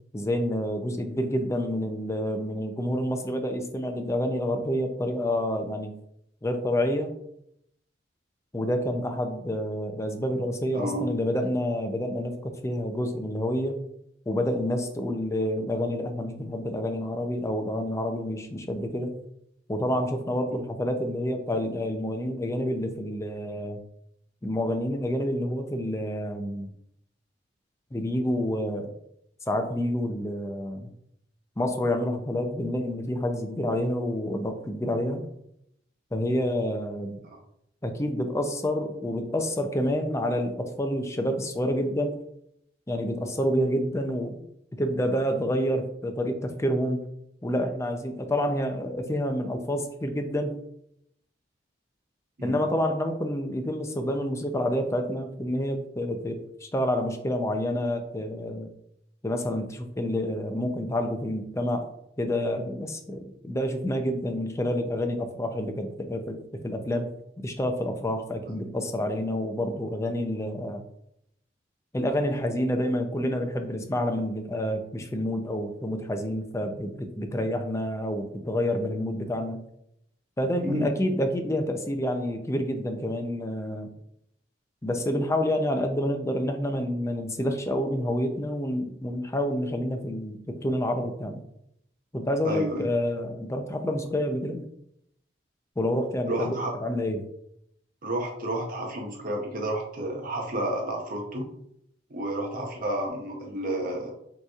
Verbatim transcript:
ازاي ان جزء كبير جدا من ال- من الجمهور المصري بدأ يستمع للاغاني الغربيه بطريقه يعني غير طبيعيه. وده كان احد آه، الاسباب الرئيسيه اصلا اللي بدأنا بدأنا نفقد فيها جزء من الهويه. وبدأ الناس تقول آه، الاغاني لا احنا مش بنحب الاغاني العربي، او الاغاني العربي مش مش قد كده. وطبعا شفنا برضه الحفلات اللي هي بتاع المغنيين الاجانب اللي في ال- المغنيين الاجانب اللي هو في ال- اللي بيجوا آه، ساعات بيجوا مصر ويعملوا حفلات، بنلاقي إن في حجز كبير عليها وضغط كبير عليها. فهي أكيد بتأثر، وبتأثر كمان على الأطفال الشباب الصغيرة جدا. يعني بيتأثروا بيها جدا، وبتبدأ بقى تغير في طريقة تفكيرهم. ولا إحنا عايزين، طبعا هي فيها من ألفاظ كتير جدا. إنما طبعا إحنا ممكن يتم استخدام الموسيقى العادية بتاعتنا في إن هي ت- ت- تشتغل على مشكلة معينة، ت- ت- مثلا تشوف إيه اللي ممكن تعالجه في المجتمع كده بس. ده شفناه جدا من خلال الأغاني الأفراح اللي كانت في في الأفلام بتشتغل في الأفراح، فأكيد بتأثر علينا. وبرضه أغاني ال- الأغاني الحزينة دايما كلنا بنحب نسمعها لما بنبقى مش في المود أو في مود حزين، فبتريحنا أو بتغير من المود بتاعنا. فده اكيد اكيد ليها تاثير يعني كبير جدا كمان. آه، بس بنحاول يعني على قد ما نقدر ان احنا ما ما ننسلخش قوي من هويتنا، ون- ونحاول نخلينا في ال- في التون العربي بتاعنا. كنت عايز اقول لك ايوه. آه، انت رحت حفله موسيقيه قبل كده؟ ولو رحت يعني رحت تجربتك كانت عامله ايه؟ رحت رحت حفلة موسيقية قبل كده. رحت حفلة لعفروتو، ورحت حفلة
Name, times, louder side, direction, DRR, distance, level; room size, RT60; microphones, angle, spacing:
voice 1, 0.1-5.9 6.4-7.2 8.5-13.8 14.3-19.2 19.7-23.8 24.4-26.7 27.9-28.9 29.5-30.9 31.6-35.3 36.1-37.2 37.8-42.2 42.9-44.4 44.7-47.1 47.4-50.6 52.4-58.7 59.2-61.9 62.2-66.4 66.6-67.1 67.4-70.8 71.9-79.6 80.4-83.9 84.8-91.4 92.1-94.6 95.8-97.3, left 1 dB, 15° left, 6 dB, 0.5 m, -28 dB
voice 2, 10.7-11.1 37.2-37.4 52.4-52.6 68.5-68.6 80.6-80.9 92.4-92.9 96.3-96.7 98.0-101.5 102.1-104.1, right 1 dB, 50° right, 1 dB, 0.7 m, -31 dB
6.5 x 3.0 x 2.4 m, 0.75 s
head